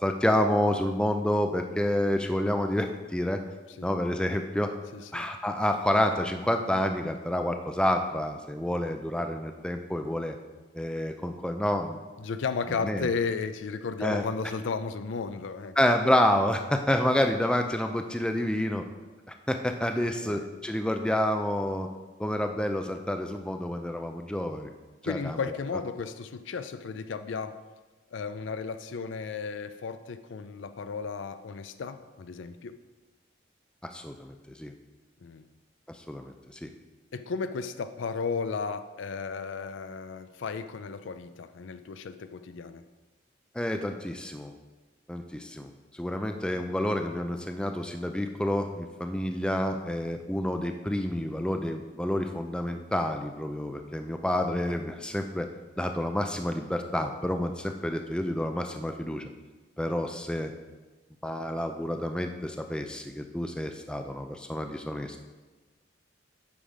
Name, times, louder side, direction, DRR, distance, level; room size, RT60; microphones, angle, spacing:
voice 1, 0.0-3.4 3.8-4.7 5.1-10.4 10.7-12.0 12.8-13.1 14.0-14.2 15.8-18.8 19.5-21.9 22.2-24.7 25.0-25.4 33.8-34.7 35.9-36.7 43.5-44.5 45.1-55.5 55.8-59.3 59.8-60.5 61.2-65.2, left 1 dB, 5° left, 5 dB, 0.4 m, -29 dB
voice 2, 4.9-5.2 12.2-15.8 20.0-20.5 25.0-27.6 28.1-32.8 35.2-35.4 37.1-42.8, left 5 dB, 75° left, 11 dB, 0.4 m, -34 dB
8.6 x 5.6 x 4.9 m, 1.2 s
head